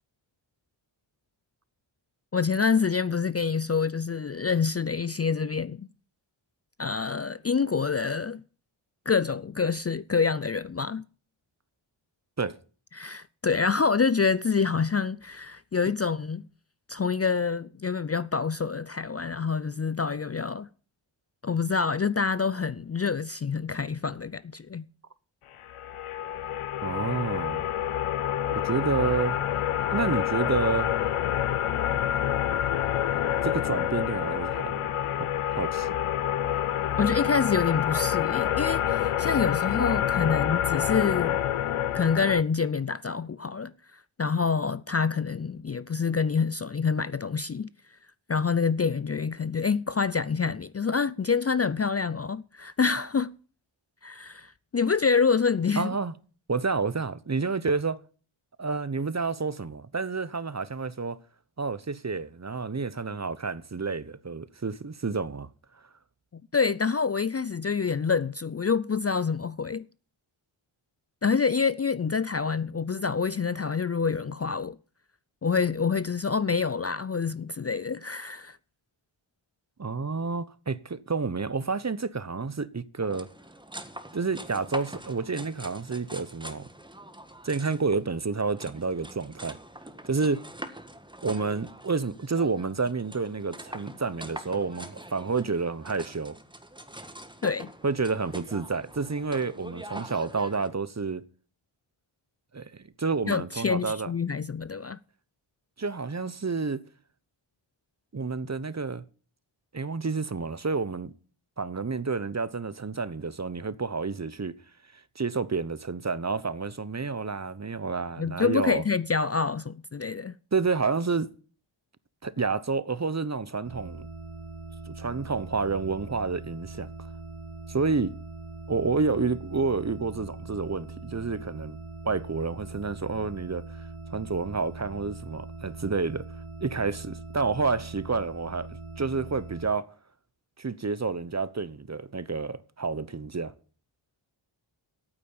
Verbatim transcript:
我前段时间不是跟你说，就是认识了一些这边呃英国的各种各式各样的人嘛。对，对，然后我就觉得自己好像有一种从一个原本比较保守的台湾，然后就是到一个比较我不知道，就大家都很热情、很开放的感觉。哦，我觉得，那你觉得这个转变对你来说是好好奇？我觉得一开始有点不适应，因为像有时候可能只是可能跟人见面打招呼好了，然后他可能也不是跟你很熟，你可能买个东西，然后那个店员就会可能就哎夸奖一下你，就说啊你今天穿的很漂亮哦，然后你不觉得如果说你今天 哦哦，我知道，我知道，你就会觉得说，呃，你不知道要说什么，但是他们好像会说，哦，谢谢，然后你也穿的很好看之类的，都是是是这种吗？对，然后我一开始就有点愣住，我就不知道怎么回，而且因为因为你在台湾，我不知道，我以前在台湾就如果有人夸我，我会我会就是说哦没有啦，或者什么之类的。哦，哎，跟跟我们一样，我发现这个好像是一个，就是亚洲是，我记得那个好像是一个什么，之前看过有一本书，它有讲到一个状态，就是我们为什么，就是我们在面对那个称赞美的时候，我们反而会觉得很害羞，对会觉得很不自在，这是因为我们从小到大都是，诶，就是我们从小要谦到大虚还是什么的吧？就好像是我们的那个，诶，忘记是什么了，所以我们反而面对人家真的称赞你的时候，你会不好意思去接受别人的称赞，然后反问说没有啦，没有啦，哪就不可以太有？骄傲什么之类的。对对，好像是亚洲，呃或是那种传统传统华人文化的影响，所以我我有遇我有遇过这种这种问题，就是可能外国人会称赞说哦你的穿着很好看或者什么呃之类的，一开始，但我后来习惯了，我还就是会比较去接受人家对你的那个好的评价。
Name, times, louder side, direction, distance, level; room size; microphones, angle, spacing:
voice 1, 2.3-5.9 6.8-8.4 9.1-11.0 12.9-16.5 16.9-20.7 21.4-24.9 37.0-41.4 41.9-47.7 48.3-53.3 54.0-55.9 66.3-69.9 71.2-74.8 75.4-78.6 97.4-97.7 103.3-105.0 118.2-120.3, left 5 dB, 30° left, 0.5 m, -27 dB
sound 1, 25.6-42.4, left 11 dB, 90° left, 0.7 m, -27 dB
voice 2, 26.8-27.6 28.5-29.4 29.9-30.9 33.4-34.9 35.2-35.9 55.8-56.1 56.5-58.0 58.6-61.2 61.6-65.5 79.8-83.3 84.1-86.7 87.4-89.6 90.0-90.4 91.2-96.4 97.8-101.2 102.5-104.1 105.8-106.8 108.1-109.0 109.7-111.1 111.6-114.5 115.1-118.8 120.5-121.3 122.2-124.1 124.9-127.1 127.7-128.1 128.7-131.8 132.0-136.3 136.6-138.7 139.0-139.9 140.6-143.5, right 4 dB, 30° right, 1.0 m, -29 dB
sound 2, 83.0-100.7, right 1 dB, 10° right, 1.8 m, -44 dB
sound 3, 123.6-139.7, right 3 dB, 90° right, 1.9 m, -42 dB
9.0 x 8.5 x 8.6 m
cardioid pair, 40°, 50 cm